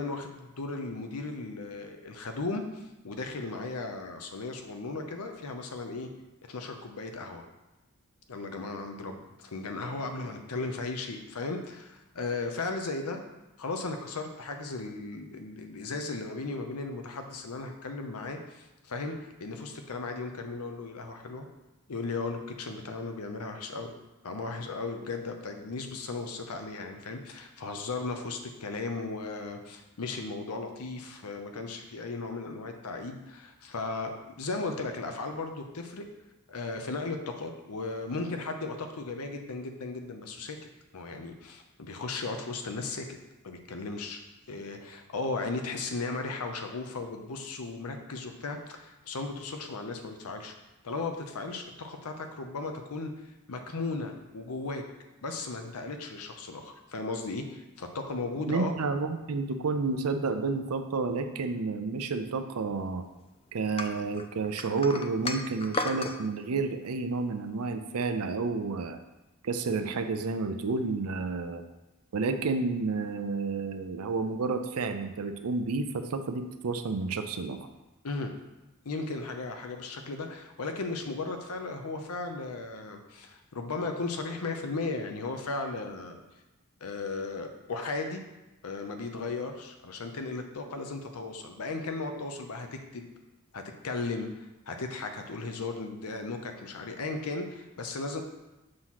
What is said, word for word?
انا واخد دور المدير الخدوم وداخل معايا صينيه صغنونه كده فيها مثلا ايه اتناشر كوبايه قهوه. يلا يا جماعه نضرب فنجان قهوه قبل ما نتكلم في اي شيء، فاهم؟ آه فعل زي ده خلاص انا كسرت حاجز الازاز اللي ما بيني وما بين المتحدث اللي انا هتكلم معاه، فاهم؟ لان في وسط الكلام عادي ممكن مين اقول له القهوه حلوه يقول لي اه الكيتشن بتاعنا بيعملها وحش قوي، طعمها وحش قوي بجد ما بتعجبنيش بس انا بصيت عليها يعني، فاهم؟ فهزرنا في وسط الكلام ومشي الموضوع لطيف، ما كانش في اي نوع من انواع التعقيد. فزي ما قلت لك الافعال برضو بتفرق في نقل الطاقات، وممكن حد يبقى طاقته ايجابيه جدا جدا جدا بس ساكت، ما هو يعني بيخش يقعد في وسط الناس ساكت ما بيتكلمش، اه عينيه تحس ان هي مرحه وشغوفه وبتبص ومركز وبتاع، بس هو ما بيتواصلش مع الناس، ما بيتفاعلش. طالما ما بتتفاعلش الطاقه بتاعتك ربما تكون مكمونه وجواك بس ما انتقلتش للشخص الاخر، فاهم قصدي ايه؟ فالطاقه موجوده انت اه ممكن تكون مصدق بالطاقة، ولكن مش الطاقة ك... كشعور ممكن يوصلك من غير أي نوع من أنواع الفعل أو كسر الحاجة زي ما بتقول، ولكن هو مجرد فعل أنت بتقوم بيه، فالطاقة دي بتتوصل من شخص لآخر. مهم. يمكن حاجه حاجه بالشكل ده، ولكن مش مجرد فعل، هو فعل آه، ربما يكون صريح مية في المية، يعني هو فعل آه، احادي آه، ما بيتغيرش. علشان تنقل الطاقه لازم تتواصل بايا كان نوع التواصل بقى، هتكتب، هتتكلم، هتضحك، هتقول هزار، ده نكت، مش عارف ايا كان، بس لازم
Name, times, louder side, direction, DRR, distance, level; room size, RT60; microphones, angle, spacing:
voice 1, 0.0-6.1 6.5-7.4 8.3-13.2 13.6-19.1 19.4-21.5 21.9-23.9 24.2-34.1 34.4-36.0 36.5-40.6 40.9-43.1 43.4-44.2 44.5-50.5 50.8-53.1 53.5-54.8 55.2-58.7 78.0-78.3 78.8-86.2 86.8-88.2 88.6-93.1 93.5-98.2, left 3 dB, 75° left, 5 dB, 0.7 m, -36 dB
voice 2, 58.5-63.0 63.5-69.0 69.4-71.6 72.1-77.7, right 4 dB, 75° right, 7 dB, 0.5 m, -30 dB
sound 1, 63.8-66.2, left 3 dB, 25° left, 0.4 m, -34 dB
6.4 x 3.1 x 5.6 m, 1.0 s
head